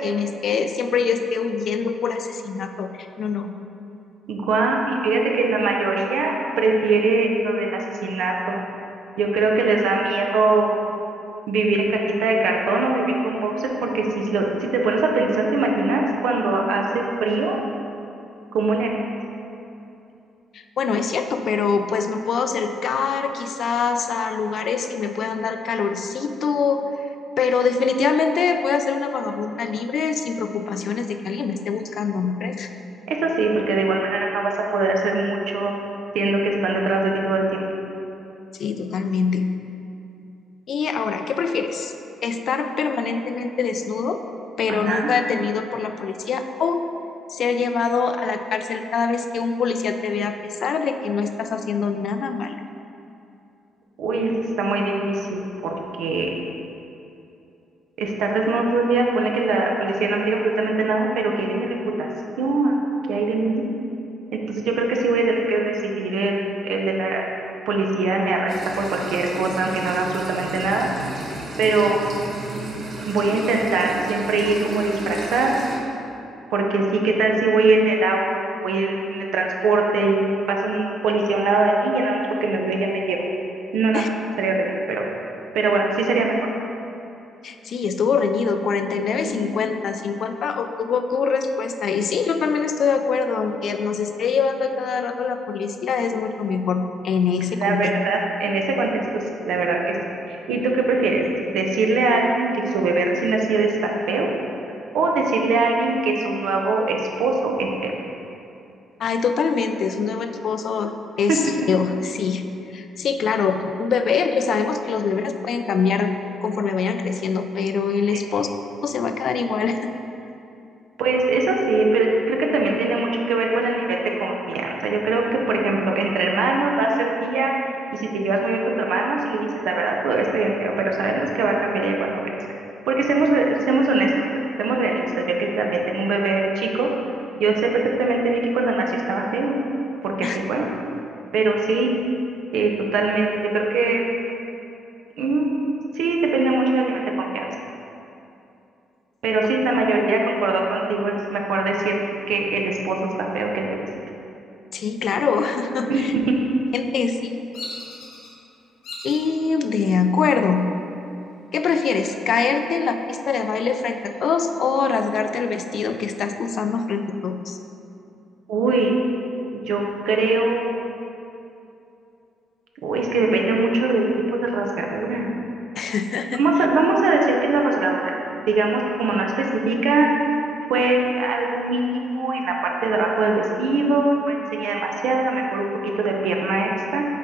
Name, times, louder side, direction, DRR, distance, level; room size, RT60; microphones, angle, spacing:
voice 1, 0.0-3.5 20.5-26.9 27.4-32.7 38.5-39.5 40.7-41.9 42.2-44.2 44.6-46.8 47.3-52.6 83.9-84.1 87.4-97.9 109.0-112.4 112.7-116.1 116.4-118.5 118.8-120.0 140.2-140.4 149.4-149.5 154.7-156.1 156.7-157.4 159.0-160.6 161.5-167.6 175.7-176.4, left 5 dB, 65° left, 7 dB, 0.4 m, -24 dB
voice 2, 4.3-8.6 9.2-10.9 11.5-17.6 18.5-18.9 33.1-35.7 36.1-37.7 44.7-45.1 54.0-56.3 58.0-62.1 62.4-62.7 63.1-63.7 64.3-66.4 66.6-67.2 67.7-70.9 71.6-72.0 73.1-75.6 76.5-83.2 83.7-84.0 84.4-85.0 85.5-86.3 89.2-89.5 97.6-98.9 99.4-99.8 100.3-104.3 104.9-107.9 111.3-111.4 118.1-118.2 121.0-127.5 127.9-132.2 132.9-134.1 134.6-136.9 137.4-139.5 140.0-140.7 141.3-141.9 142.5-143.3 143.5-144.0 145.2-145.7 146.0-147.5 149.2-151.9 152.3-153.8 155.9-156.4 168.5-168.9 169.5-170.8 172.8-175.3 176.3-180.1 180.7-187.0, right 3 dB, 85° right, 1 dB, 0.7 m, -22 dB
tunnel stream, 68.5-75.8, right 2 dB, 55° right, 1.2 m, -33 dB
Bird vocalization bird call bird song, 157.5-158.3 158.8-159.3 159.8-160.3 161.5-162.3 162.6-162.7 163.2-164.6, left 2 dB, 80° left, 1.4 m, -39 dB
7.4 x 4.2 x 3.6 m, 2.7 s
cardioid pair, 90°, 0 cm